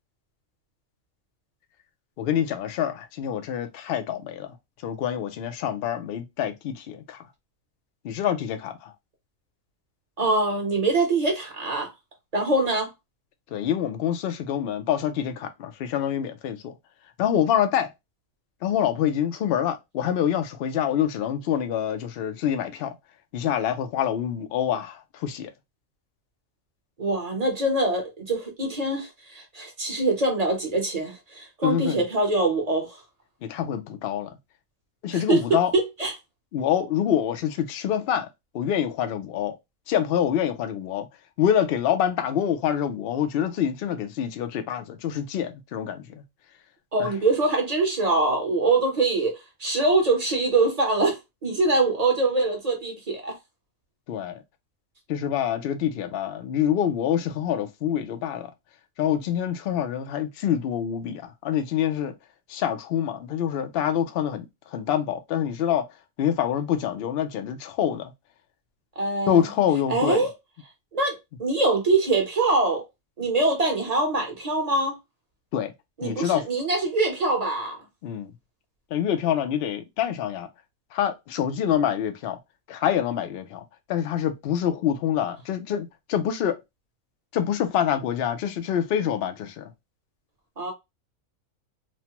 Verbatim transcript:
我跟你讲个事儿啊，今天我真是太倒霉了，就是关于我今天上班没带地铁卡，你知道地铁卡吧？哦，你没带地铁卡，然后呢？对，因为我们公司是给我们报销地铁卡嘛，所以相当于免费坐。然后我忘了带，然后我老婆已经出门了，我还没有钥匙回家，我就只能坐那个就是自己买票，一下来回花了五欧啊，吐血。哇，那真的就一天，其实也赚不了几个钱，光地铁对对对，票就要五欧。也太会补刀了。而且这个五刀五欧，如果我是去吃个饭，我愿意花这五欧；见朋友，我愿意花这个五欧。为了给老板打工，我花这五欧，我觉得自己真的给自己几个嘴巴子，就是贱这种感觉。哦，你哎，别说，还真是啊，五欧都可以，十欧就吃一顿饭了。你现在五欧就为了坐地铁。对，其实吧，这个地铁吧，你如果五欧是很好的服务也就罢了，然后今天车上人还巨多无比啊，而且今天是夏初嘛，他就是大家都穿的很很单薄，但是你知道有些法国人不讲究，那简直臭的，又嗯，臭又哎，贵。那你有地铁票，你没有带，你还要买票吗？对，你不是，你知道，你应该是月票吧？嗯，那月票呢，你得带上呀。他手机能买月票，卡也能买月票，但是它是不是互通的？这这这不是这不是发达国家，这是这是非洲吧？这是。啊。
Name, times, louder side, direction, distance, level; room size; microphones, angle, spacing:
voice 1, 2.2-4.6 4.8-7.2 8.0-8.9 13.5-16.7 17.2-17.9 18.6-23.0 23.3-25.5 31.6-32.0 33.4-34.3 35.0-35.7 36.5-38.3 38.5-39.6 39.9-41.1 41.4-46.2 47.0-47.1 54.1-54.4 55.1-58.5 59.0-62.1 62.5-65.8 66.2-68.1 69.3-70.2 75.5-75.7 76.0-76.4 78.0-78.3 78.9-80.5 80.9-82.4 82.7-86.6 87.3-89.7, left 9 dB, 70° left, 0.6 m, -26 dB
voice 2, 10.2-11.9 12.3-12.9 27.0-33.0 35.1-36.1 46.9-53.4 69.0-69.4 69.9-70.3 70.9-72.8 73.2-75.0 76.0-77.8 90.6-90.7, right 2 dB, 35° right, 0.7 m, -24 dB
3.1 x 2.1 x 2.8 m
omnidirectional pair, 1.4 m